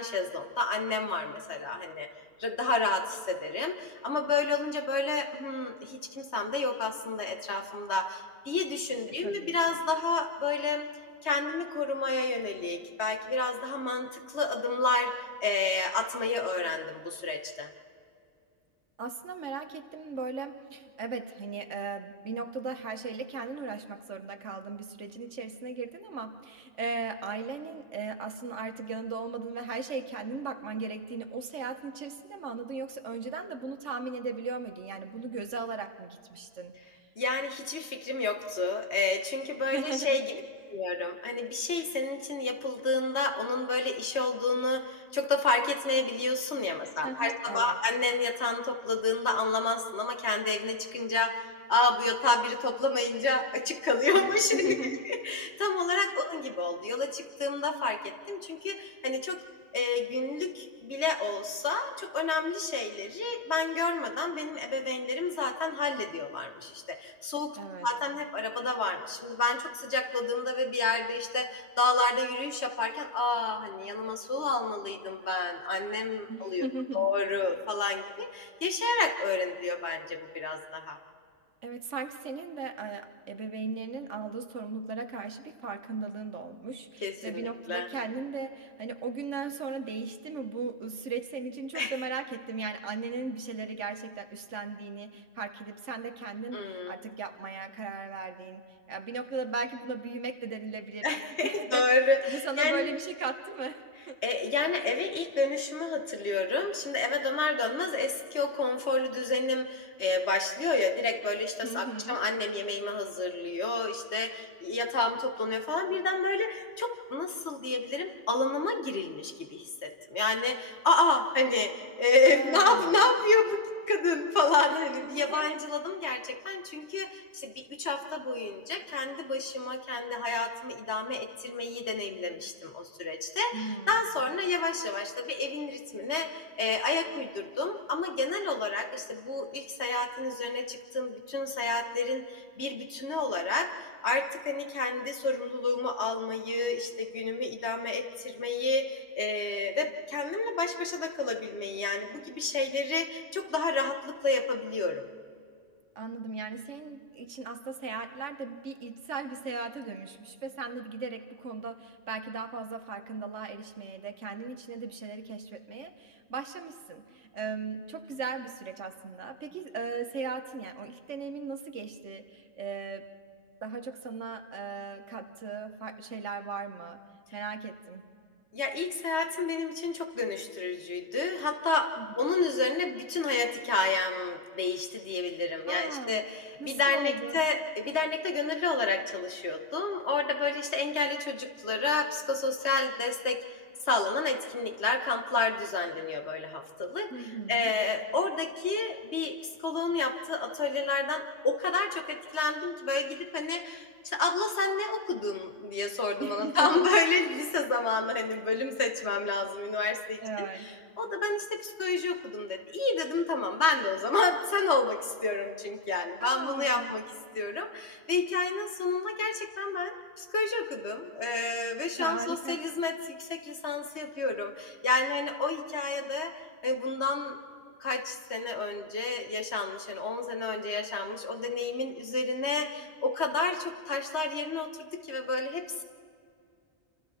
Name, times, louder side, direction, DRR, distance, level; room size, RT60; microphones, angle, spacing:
voice 1, 0.0-2.1 2.4-10.9 11.2-15.1 15.4-17.7 37.2-40.4 40.7-54.8 55.1-59.4 59.7-67.6 67.8-76.7 76.9-81.0 87.0-87.9 91.7-91.9 96.5-96.9 101.0-102.9 104.2-155.0 178.5-193.6 193.9-210.5 211.0-217.0 217.4-226.3 226.6-227.4 227.8-235.8, left 3 dB, 65° left, 5 dB, 1.7 m, -30 dB
voice 2, 9.1-9.8 19.0-36.7 39.7-40.2 47.0-47.8 54.1-54.3 54.6-55.0 67.6-67.9 76.3-77.1 81.6-98.6 98.9-101.1 101.4-101.9 102.3-103.8 104.1-104.2 111.6-112.2 122.2-123.1 124.7-125.6 133.5-134.0 156.0-173.1 173.6-177.0 177.3-178.0 182.0-182.1 185.7-186.2 186.6-187.4 197.1-197.7 206.2-206.9 210.2-210.7 216.2-217.0 222.0-222.6, right 4 dB, 85° right, 7 dB, 1.5 m, -37 dB
28.5 x 26.5 x 4.3 m, 2.4 s
omnidirectional pair, 1.2 m